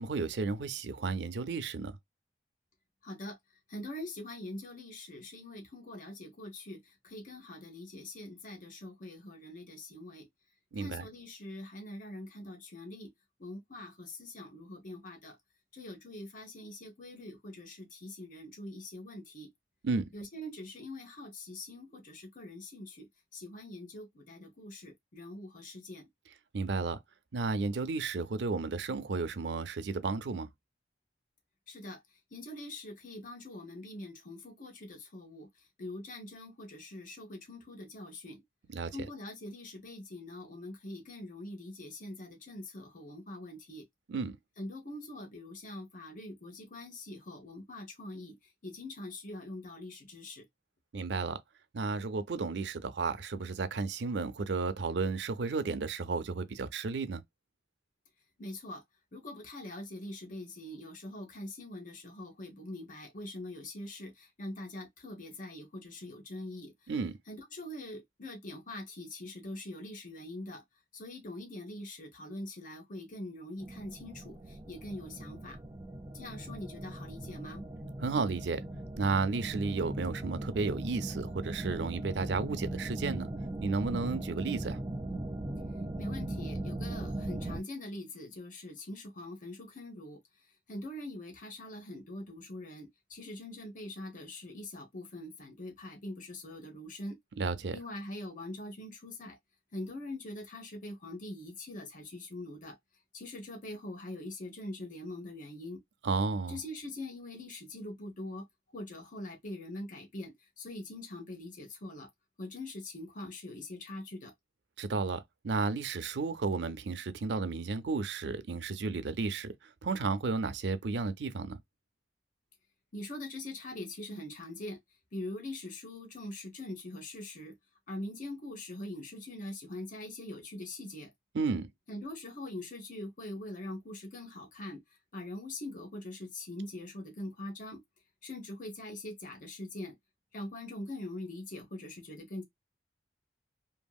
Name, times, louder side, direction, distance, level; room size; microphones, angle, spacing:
voice 1, 0.0-2.0 10.7-11.0 19.8-20.1 26.5-27.0 27.3-30.5 38.7-39.0 44.1-44.4 50.9-51.4 51.7-57.2 66.9-67.2 78.0-78.6 79.0-83.3 83.6-84.8 97.4-97.8 106.0-106.6 114.8-119.5 119.8-121.6 131.3-131.7, right 4 dB, 75° right, 0.5 m, -33 dB
voice 2, 3.0-3.4 3.7-10.3 10.8-13.1 13.4-15.4 15.7-19.5 20.1-23.1 23.3-26.1 31.7-32.0 32.3-38.4 38.9-43.8 44.6-48.4 48.6-50.4 58.4-58.8 59.1-66.7 67.3-70.6 70.9-75.6 76.1-77.6 86.0-90.2 90.7-97.2 97.7-99.4 99.7-102.8 103.1-105.8 106.5-108.4 108.7-112.1 112.4-114.3 122.9-124.8 125.1-127.5 127.9-131.1 131.9-134.8 135.1-137.8 138.2-139.9 140.3-142.4, left 1 dB, 50° left, 0.9 m, -43 dB
sound 1, 73.6-87.6, right 1 dB, 20° right, 0.4 m, -39 dB
2.8 x 2.7 x 2.2 m
head